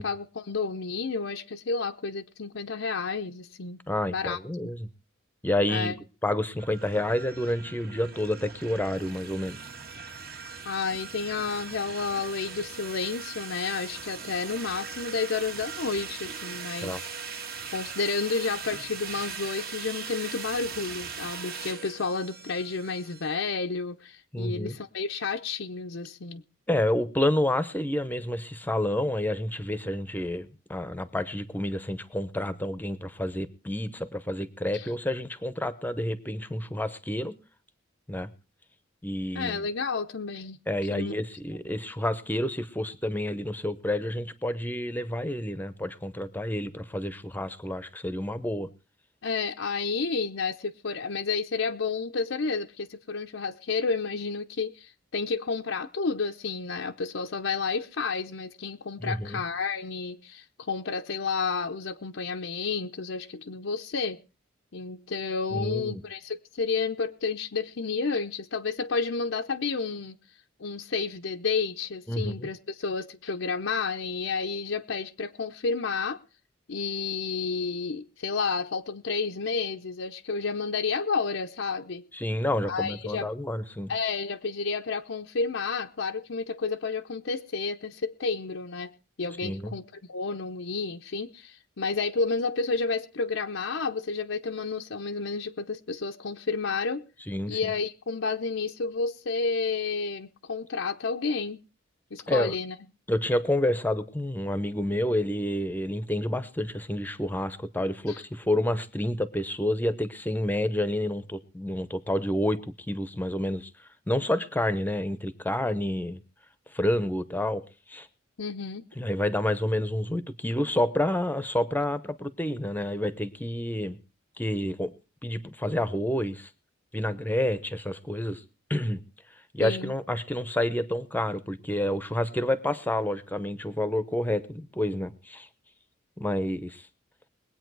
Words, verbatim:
pago condomínio, acho que é, sei lá, coisa de cinquenta reais, assim, Ah, então barato. beleza. E aí, É. paga os cinquenta reais é durante o dia todo, até que horário, mais ou menos? Aí tem a, aquela lei do silêncio, né? Acho que até no máximo dez horas da noite, assim, mas Tá. considerando já a partir de umas oito já não tem muito barulho, sabe? Porque o pessoal lá do prédio é mais velho e eles Uhum. são meio chatinhos, assim. É, o plano A seria mesmo esse salão, aí a gente vê se a gente, a- na parte de comida, se a gente contrata alguém pra fazer pizza, pra fazer crepe, ou se a gente contrata de repente um churrasqueiro, né? E, É, legal também. é, e aí Sim. esse, esse churrasqueiro, se fosse também ali no seu prédio, a gente pode levar ele, né? Pode contratar ele pra fazer churrasco lá, acho que seria uma boa. É, aí, né, se for. Mas aí seria bom ter certeza, porque se for um churrasqueiro, eu imagino que tem que comprar tudo, assim, né? A pessoa só vai lá e faz, mas quem compra Uhum. carne, compra, sei lá, os acompanhamentos, acho que é tudo você. Então, Hum. por isso que seria importante definir antes. Talvez você pode mandar, sabe, um, um save the date, assim, para Uhum. as pessoas se programarem, e aí já pede para confirmar. E, sei lá, faltam três meses, acho que eu já mandaria agora, sabe? Sim, não, já começa Aí a já, mandar agora, sim. é, já pediria para confirmar. Claro que muita coisa pode acontecer até setembro, né? E alguém que Sim. confirmou não ir, enfim. Mas aí pelo menos a pessoa já vai se programar, você já vai ter uma noção mais ou menos de quantas pessoas confirmaram. Sim, E sim. aí, com base nisso, você contrata alguém. É, Escolhe, né? eu tinha conversado com um amigo meu, ele, ele entende bastante assim de churrasco e tal. Ele falou que se for umas trinta pessoas, ia ter que ser em média ali num, to- num total de oito quilos, mais ou menos. Não só de carne, né? Entre carne, frango e tal. Uhum. Aí vai dar mais ou menos uns oito quilos só pra, só pra, pra proteína, né? Aí vai ter que, que pedir pra fazer arroz, vinagrete, essas coisas. E acho que Sim. não, acho que não sairia tão caro, porque é, o churrasqueiro vai passar, logicamente, o valor correto depois, né? Mas,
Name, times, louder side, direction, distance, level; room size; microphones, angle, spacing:
voice 1, 0.0-3.8 4.1-4.4 5.7-6.0 10.6-17.1 17.7-26.4 34.7-34.9 39.3-40.6 40.9-41.2 49.2-64.2 64.7-70.2 70.6-76.2 76.7-82.0 82.6-83.3 83.9-88.9 89.2-97.0 97.5-101.6 102.1-102.8 108.1-108.2 118.4-118.8 129.6-129.9, left 4 dB, 65° left, 0.7 m, -31 dB
voice 2, 3.9-4.9 5.4-5.9 6.2-9.6 16.8-17.0 24.3-24.8 26.7-37.3 38.1-38.3 39.0-39.7 40.7-48.7 59.0-59.4 65.5-66.0 72.1-72.5 82.1-83.9 89.4-89.7 97.3-97.7 102.3-102.5 103.1-112.6 112.9-113.7 114.1-116.2 116.7-118.1 119.0-124.0 124.4-124.9 125.2-126.5 126.9-128.4 128.7-129.0 129.5-135.5 136.2-136.9, left 1 dB, 10° left, 0.8 m, -29 dB
sound 1, 6.6-23.4, right 5 dB, 50° right, 1.7 m, -40 dB
21.5 x 8.7 x 4.7 m
head